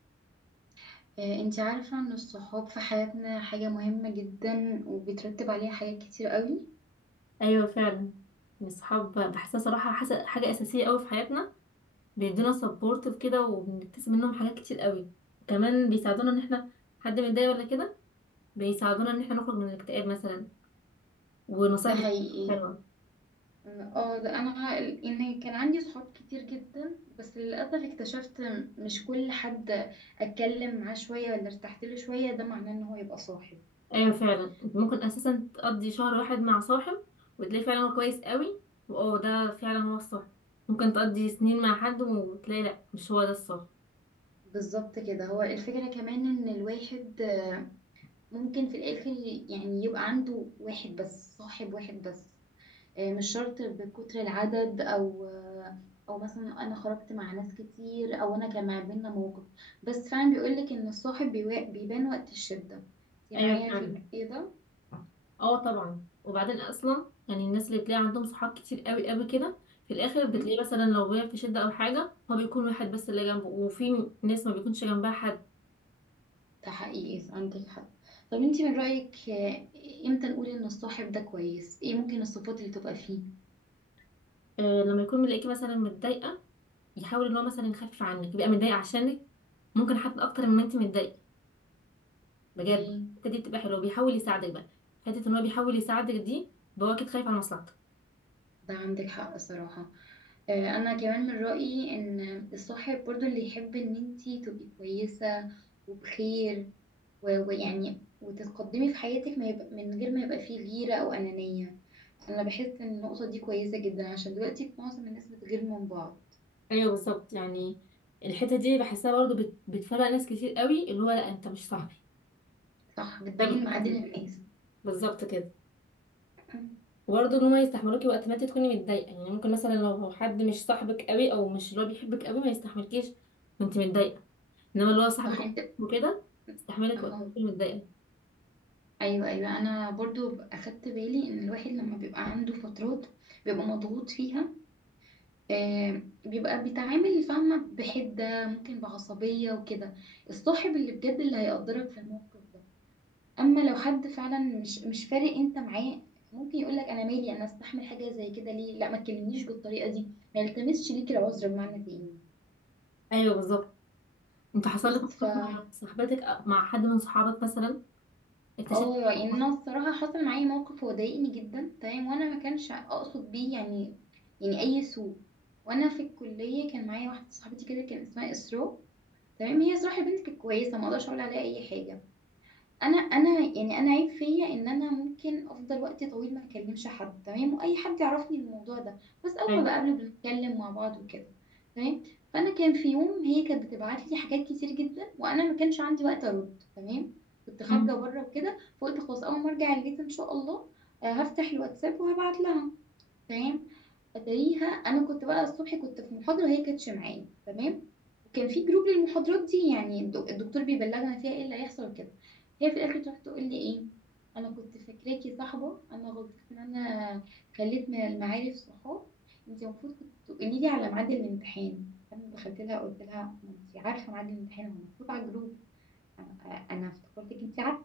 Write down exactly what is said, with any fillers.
آآ أنتِ عارفة إن الصحاب في حياتنا حاجة مهمة جدًا، وبيترتب عليها حاجات كتير أوي. أيوه فعلًا، الصحاب باحسّها صراحة حس حاجة أساسية أوي في حياتنا، بيدّونا support في كده وبنكتسب منّهم حاجات كتير أوي، كمان بيساعدونا إن إحنا حد متضايق والّا كده، بيساعدونا إن إحنا نخرج من الاكتئاب مثلًا، ده ونصايح حقيقي. حلوة. آآ آه، ده أنا ال إن كان عندي صحاب كتير جدًا، بس للأسف اكتشفت م مش كل حد أتكلم معاه شوية والّا ارتحت له شوية ده معناه إن هو يبقى صاحب. أيوه فعلًا، أنتِ ممكن أساسًا تقضّي شهر واحد مع صاحب وتلاقيه فعلًا هو كويس أوي، وآه ده فعلًا هو الصاحب، ممكن تقضّي سنين مع حد وتلاقي لأ، مش هو ده الصاحب. بالضبط كده، هو الفكرة كمان إن الواحد آه، ممكن في الآخر يعني يبقى عنده واحد بس، صاحب واحد بس. آآ مش شرط بكتر العدد أو أو مثلًا أنا خرجت مع ناس كتير أو أنا كان ما بيننا موقف، بس فعلًا بيقول لِك إن الصاحب بيوا بيبان وقت الشدة، أنتِ أيوه معايا في فعلًا. الرأي ده؟ آه طبعًا، وبعدين أصلًا يعني الناس اللي بتلاقي عندهم صحاب كتير أوي، أوي كده، في الآخر إمم. بتلاقيه مثلًا لو وقع في شدة أو حاجة، هو بيكون واحد بس اللي جنبه، وفي ناس ما بيكونش جنبها حد. ده حقيقي ف عندِك حق. طب أنتِ من رأيِك آه، إمتى نقول إن الصاحب ده كويس؟ إيه ممكن الصفات اللي تبقى فيه؟ آآ لمّا يكون ملاقيكِ مثلًا متضايقة، يحاول إن هو مثلًا يخفف عنِّك، يبقى متضايق عشانِك، ممكن حتى أكتر مما أنتِ متضايقة، بجد إمم. الحتة دي بتبقى حلوة، بيحاول يساعدِك بقى، حتة إن هو بيحاول يساعدِك دي، يبقى هو أكيد خايف على مصلحتِك. ده عندِك حق الصراحة. آآ أنا كمان من رأيي إن الصاحب برضه اللي يحب إن أنتِ تبقي كويسة وبخير و ويعني وتتقدّمي في حياتِك ما يبقى من غير ما يبقى في غيرة أو أنانية. أنا باحس إن النقطة دي كويسة جدًا، عشان دلوقتي معظم الناس بتغير من بعض. أيوه بالضبط، يعني الحتة دي باحسّها برضه بت بتفرّق ناس كتير أوي، اللي هو لأ أنت مش صاحبي، صح، بسبب بتبيّن الحتة معادن دي. الناس. بالضبط كده. وبرضه إن هُم يستحملوكِ وقت ما أنتِ تكوني متضايقة، يعني ممكن مثلًا لو حد مش صاحبِك أوي أو مش اللي هو بيحبِك أوي ما يستحملكيش وأنتِ متضايقة، إنما اللي هو صاحبِك صح أنتِ وكده يستحملِك وقت ما آه. تكوني متضايقة. أيوه، أيوه. أنا برضه ب أخدت بالي إن الواحد لمّا بيبقى عنده فترات بيبقى مضغوط فيها، آآ بيبقى بيتعامل فاهمة بحِدة، ممكن بعصبية وكده. الصاحب اللي بجد اللي هيقدّرك في الموقف ده. أمّا لو حد فعلًا مش مش فارق أنت معاه، ممكن يقول لك أنا مالي أنا أستحمل حاجة زي كده ليه، لأ ما تكلمنيش بالطريقة دي، ما يلتمسش ليك العذر بمعنى تاني. أيوه بالضبط. أنتِ حصل لِك بس ف موقف مع صاحبتِك أ مع حد من صحابِك مثلًا اكتشفتِ آه، يعني أنا الصراحة حصل معايا موقف هو ضايقني جدًا تمام، وأنا ما كانش أقصد بيه يعني يعني أي سوء. وأنا في الكلية كان معايا واحدة صاحبتي كده كان اسمها إسراء، تمام، هي الصراحة البنت كانت كويسة ما اقدرش أقول عليها أي حاجة. أنا أنا يعني أنا عيب فيّا إن أنا ممكن أفضل وقت طويل ما أكلمش حد تمام، وأي حد يعرفني الموضوع ده، بس أول ما أيوه. باقابله بنتكلم مع بعض وكده، تمام. فأنا كان في يوم هي كانت بتبعت لي حاجات كتير جدًا، وأنا ما كانش عندي وقت أرد، تمام، كنت خارجة إمم. برّه وكده، فقُلت خلاص أول ما أرجع البيت إن شاء الله آآ هافتح الواتساب وهابعت لها، تمام. أتاريها أنا كنت بقى الصبح كنت في محاضرة وهي كانتش معايا، تمام، وكان في جروب للمحاضرات دي يعني الد الدكتور بيبلغنا فيها إيه اللي هيحصل وكده. هي في الآخر تروح تقول لي إيه، أنا كنت فاكراكِ صاحبة، أنا غلطتي إن أنا خلّيت من المعارف صحاب، أنتِ المفروض كنتِ تقولي لي على ميعاد الامتحان. فأنا دخلت لها قُلت لها: "ما أنتِ عارفة ميعاد الامتحان هو مكتوب على الجروب." أنا أ أنا افتكرتِك أنتِ عارفة.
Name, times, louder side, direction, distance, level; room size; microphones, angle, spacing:
voice 1, 0.8-6.7 21.9-22.6 23.6-26.1 26.3-33.5 44.5-47.7 48.3-52.2 52.6-57.5 57.8-62.8 63.3-64.5 70.3-70.5 76.6-83.3 92.7-93.1 98.7-100.2 100.5-105.5 105.9-106.7 107.2-116.1 123.0-124.4 126.5-126.7 135.3-135.5 137.0-137.3 139.0-144.5 145.5-152.2 153.4-156.0 156.3-162.2 164.7-165.6 168.7-173.9 174.4-175.2 175.7-178.8 179.4-182.1 182.8-189.0 189.2-191.3 191.8-197.1 197.5-200.6 201.0-202.7 203.3-203.8 204.1-207.3 207.5-207.8 208.3-212.3 212.6-214.0 214.3-219.0 219.5-220.1 220.4-225.6 226.2-227.7, right 1 dB, 25° right, 0.7 m, -32 dB
voice 2, 7.4-8.2 8.6-11.5 12.2-15.1 15.5-16.6 17.0-17.9 18.6-20.5 21.5-22.0 22.5-22.8 33.9-37.0 37.4-38.5 38.9-40.2 40.7-43.6 63.3-64.0 64.9-65.0 65.4-69.5 69.9-75.4 84.6-86.3 87.0-89.2 89.7-91.1 92.6-92.8 93.2-94.6 95.1-96.4 96.8-97.6 116.7-117.7 118.2-121.9 123.4-123.6 123.8-123.9 124.8-125.4 127.1-133.1 133.6-134.1 134.7-135.4 135.8-136.2 136.7-137.8 163.1-163.6 164.5-167.8 168.6-168.9 189.5-189.7 197.7-197.9, left 1 dB, 45° left, 0.4 m, -29 dB
2.5 x 2.3 x 3.4 m
head